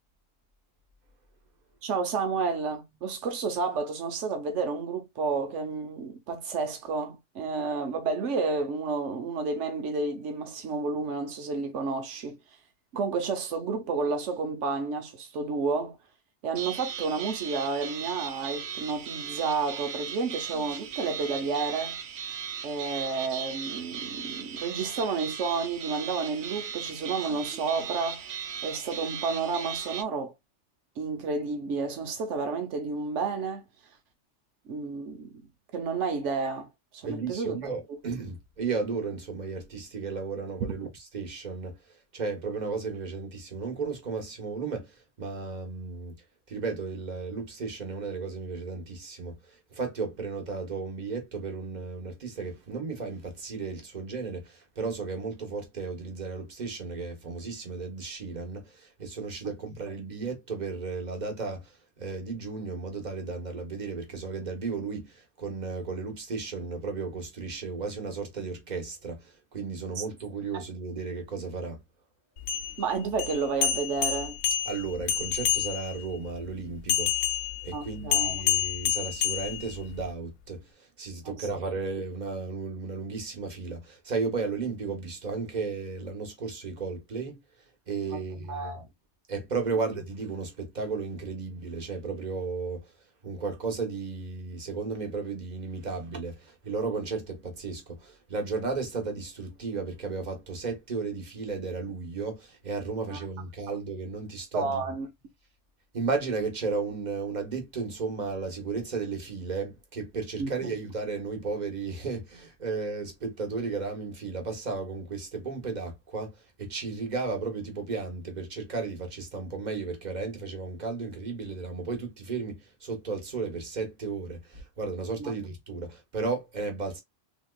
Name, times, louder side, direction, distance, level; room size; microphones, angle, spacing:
voice 1, 1.8-12.4 12.9-16.0 16.4-22.0 22.6-28.3 28.6-30.3 31.0-33.6 34.7-35.5 35.7-38.0 69.9-70.0 72.8-74.4 77.7-78.4 81.2-81.5 88.1-88.2 88.5-88.8 103.1-103.2 103.7-103.8 104.5-105.1 110.4-110.5 125.2-125.3, right 4 dB, 90° right, 1.1 m, -31 dB
sound 1, 16.6-30.0, right 7 dB, 65° right, 0.8 m, -37 dB
voice 2, 37.0-40.9 41.1-41.8 42.1-46.2 46.5-71.8 74.6-77.1 77.6-87.4 87.9-88.8 89.3-92.9 93.2-104.8 105.9-127.0, right 4 dB, 40° right, 1.1 m, -34 dB
sound 2, 72.4-76.1 76.9-80.1, left 10 dB, 75° left, 0.9 m, -29 dB
3.5 x 2.9 x 2.2 m
omnidirectional pair, 1.2 m